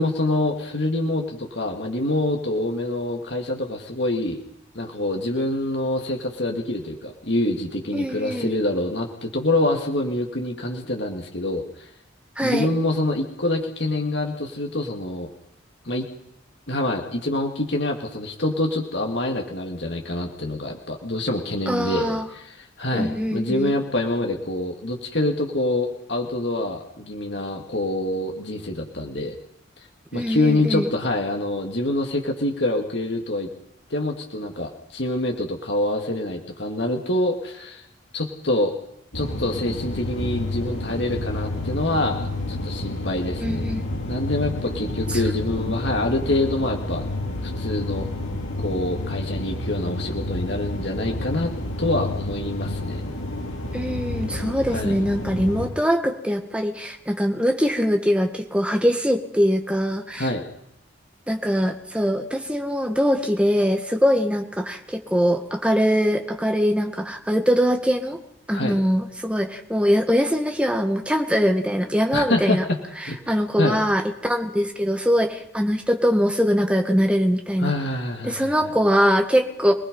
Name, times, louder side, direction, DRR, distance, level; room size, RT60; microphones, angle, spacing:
voice 1, 0.0-4.4 4.7-11.9 12.4-15.3 15.9-16.0 16.7-29.3 30.1-33.5 33.9-37.8 38.1-38.7 39.1-47.0 47.4-48.1 48.6-51.5 51.8-53.0 54.7-54.9 60.2-60.4 68.5-68.8 72.1-72.8 73.1-73.2 73.6-73.8 77.6-78.7, left 1 dB, 55° left, 2 dB, 2.6 m, -26 dB
voice 2, 7.9-8.5 12.4-12.7 21.7-22.3 22.9-23.7 30.1-30.9 43.4-43.8 45.1-45.2 45.6-45.8 53.7-60.3 61.3-68.2 68.5-72.6 73.0-77.7 78.2-79.7, equal, 5° right, 4 dB, 1.8 m, -22 dB
sound 1, 39.1-55.7, left 1 dB, 85° left, 7.7 m, -30 dB
25.5 x 20.0 x 5.6 m, 0.74 s
head